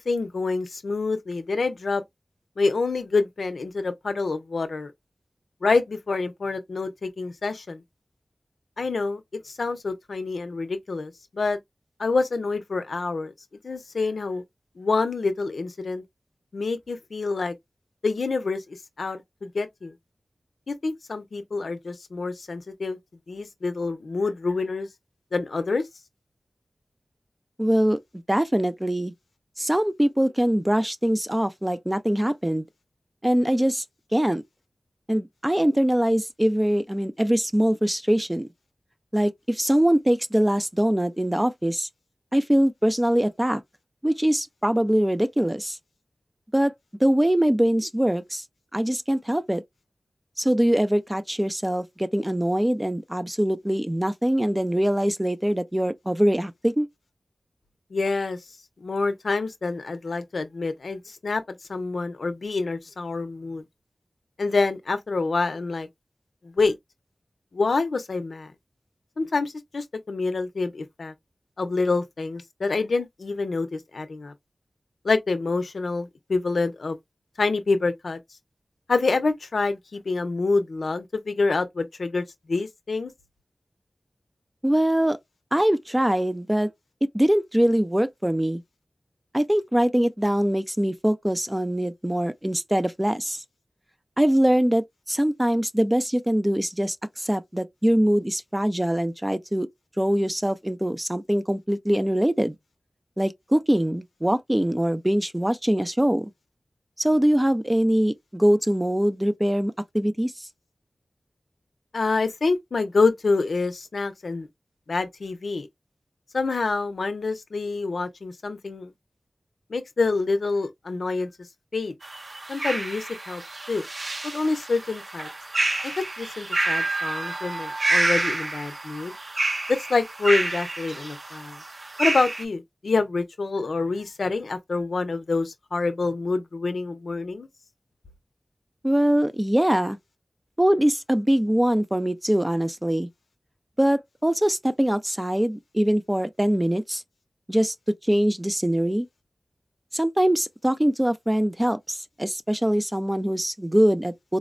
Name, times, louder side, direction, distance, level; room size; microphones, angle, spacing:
voice 1, 0.0-2.0 2.6-4.9 5.6-7.8 8.8-11.6 12.0-13.3 13.6-14.4 14.8-16.0 16.5-17.5 18.0-19.9 20.7-23.0 23.3-24.9 25.3-25.8 57.9-58.4 58.8-63.6 64.4-65.9 66.4-66.8 67.5-68.5 69.2-71.1 71.6-74.3 75.0-77.0 77.4-78.2 78.9-83.1 111.9-114.5 114.9-115.7 116.3-118.9 119.7-121.3 121.7-121.9 122.5-123.4 123.7-123.8 124.2-125.3 126.0-129.1 129.7-131.6 132.0-137.5, left 3 dB, 90° left, 0.6 m, -27 dB
voice 2, 27.6-28.0 28.3-29.1 29.6-32.7 33.2-33.8 34.1-34.4 35.1-38.5 39.1-41.9 42.3-43.6 44.0-45.8 46.5-46.7 47.0-48.4 48.7-49.6 50.4-56.9 84.6-85.2 85.5-86.7 87.1-88.6 89.3-93.4 94.2-99.7 100.0-102.6 103.2-106.3 107.0-110.5 138.8-140.0 140.6-143.1 143.8-147.0 147.5-147.7 148.0-149.1 149.9-154.4, equal, 15° right, 0.4 m, -23 dB
sound 1, 122.0-132.4, right 2 dB, 60° right, 0.6 m, -28 dB
4.1 x 2.0 x 2.4 m
wide cardioid pair, 65°, 0 cm